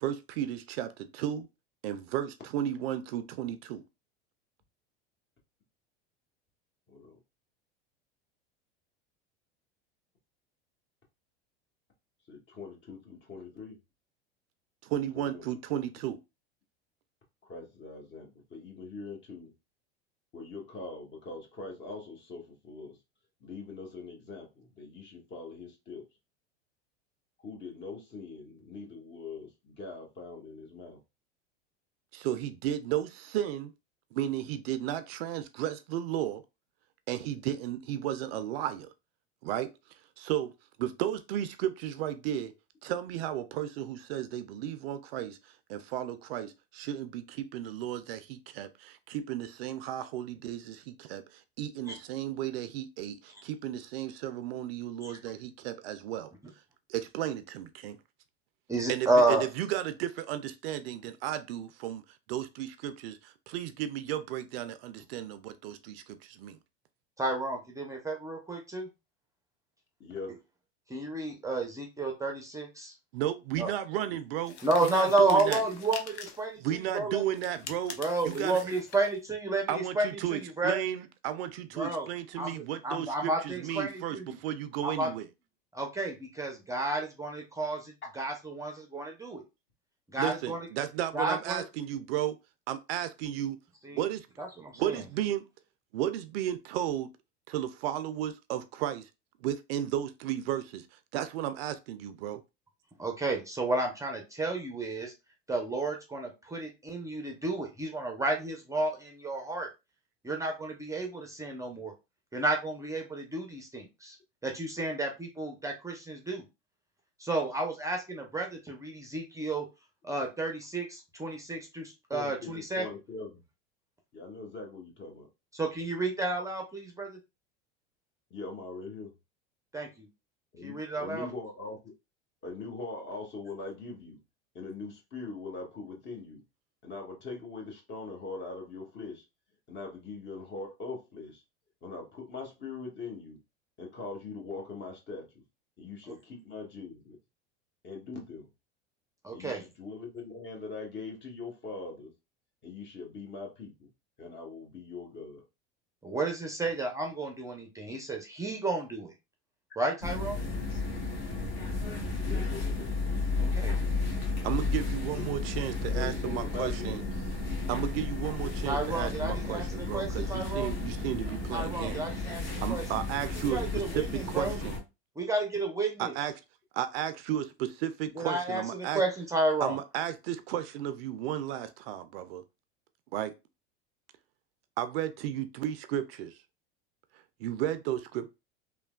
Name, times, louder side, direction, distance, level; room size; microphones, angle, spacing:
voice 1, 0.0-1.5 1.8-3.8 14.8-16.2 32.1-33.7 34.1-36.4 37.1-38.9 39.4-39.7 40.2-40.5 40.8-42.5 42.8-56.3 56.9-58.0 58.9-62.0 62.3-66.6 73.1-75.6 76.6-78.0 78.2-78.7 79.7-85.2 90.2-92.4 92.7-93.6 93.9-94.3 94.8-95.4 95.9-97.1 97.5-99.1 99.4-100.9 101.1-102.4 164.4-167.0 167.7-172.0 172.6-174.0 174.3-174.8 176.0-176.3 176.7-179.0 179.6-182.4 183.1-183.3 184.8-186.4 187.4-188.3, right 11 dB, 65° right, 0.5 m, -34 dB
voice 2, 6.9-7.2 12.3-13.8 15.1-15.8 17.5-19.5 20.3-23.0 23.4-26.0 27.4-31.0 70.0-70.4 122.1-123.4 124.1-125.3 128.3-129.1 130.5-131.9 132.4-134.2 134.5-136.4 136.8-139.2 139.7-141.4 141.8-143.4 143.8-145.3 145.8-147.2 147.8-148.5 149.3-152.1 152.6-153.9 154.2-155.4 162.2-162.9 165.1-165.4 165.8-167.0 168.4-168.5, left 3 dB, 35° left, 1.2 m, -42 dB
voice 3, 58.7-59.5 67.2-68.9 70.9-72.9 73.6-73.7 74.6-77.2 78.0-80.8 81.7-82.1 82.4-84.4 84.8-85.1 85.7-89.4 90.1-90.7 91.1-91.6 93.8-94.0 94.4-95.0 103.0-105.1 105.5-109.7 110.2-111.9 112.3-114.2 114.4-116.4 117.2-119.7 120.0-122.9 125.5-127.2 129.7-130.1 130.6-131.3 146.1-146.2 149.2-149.6 156.0-159.1 159.8-160.4 163.4-163.7 168.6-170.7 171.5-172.8 173.4-174.6 175.2-176.1 178.2-179.8, right 2 dB, 10° right, 0.6 m, -31 dB
sound 1, 74.4-76.5 77.3-79.1, left 6 dB, 80° left, 0.6 m, -44 dB
sound 2, 160.0-174.8, left 3 dB, 50° left, 1.3 m, -33 dB
3.1 x 2.2 x 2.2 m
hypercardioid pair, 90°, 33 cm